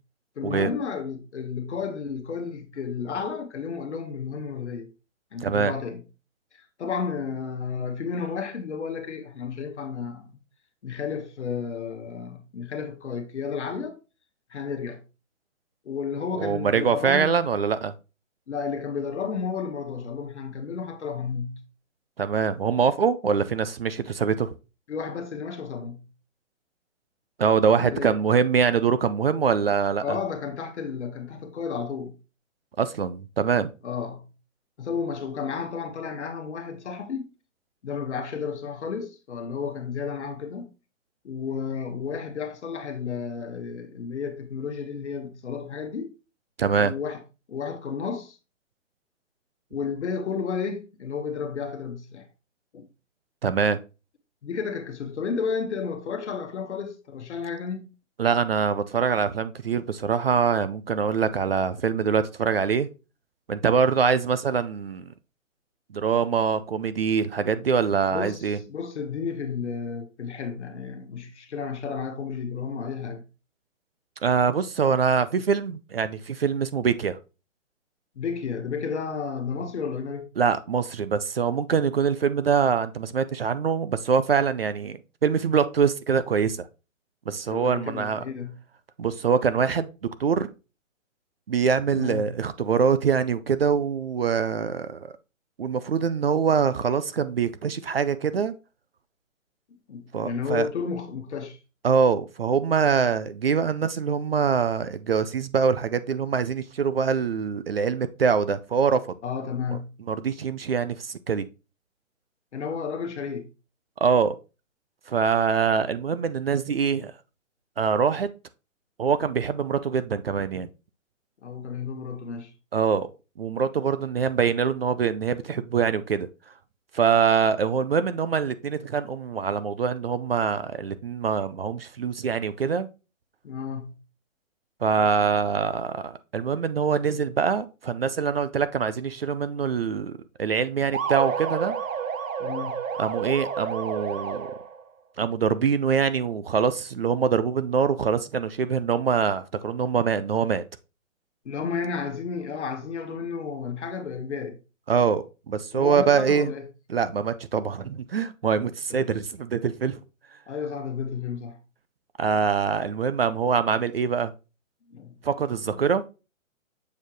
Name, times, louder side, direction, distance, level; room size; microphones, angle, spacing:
voice 1, 0.4-4.9 5.3-6.0 6.5-10.4 10.8-14.0 14.5-15.0 15.8-17.3 18.5-21.6 24.9-26.1 27.7-28.2 30.0-32.2 33.8-34.3 34.8-37.3 37.8-40.7 41.2-46.1 46.8-47.2 47.5-48.4 49.7-52.3 52.7-52.8 54.4-57.9 68.1-73.2 78.1-80.3 87.5-88.5 91.9-92.4 99.9-101.6 109.2-110.0 112.5-113.5 121.4-122.5 133.4-134.0 142.4-142.8 151.4-154.6 155.7-156.6 158.9-159.0 160.5-161.6 164.9-165.1, left 6 dB, 55° left, 1.4 m, -32 dB
voice 2, 5.4-5.7 16.4-17.9 22.2-24.5 27.4-30.2 32.8-33.7 46.6-46.9 53.4-53.8 58.2-62.9 63.5-65.1 65.9-68.6 74.2-77.2 80.4-86.7 87.3-88.2 89.0-89.9 90.2-90.5 91.5-95.1 95.6-98.5 100.1-100.7 101.8-109.1 110.1-111.5 114.0-114.4 115.1-117.1 117.8-118.3 119.0-120.7 122.7-123.1 123.4-126.3 126.9-132.9 134.8-141.7 143.0-144.5 145.2-150.6 154.9-156.5 156.9-160.0 162.2-164.3 165.2-166.0, right 6 dB, 50° right, 0.4 m, -24 dB
sound 1, 140.9-144.8, right 7 dB, 80° right, 1.0 m, -30 dB
7.2 x 4.3 x 3.0 m
hypercardioid pair, 170°, 40 cm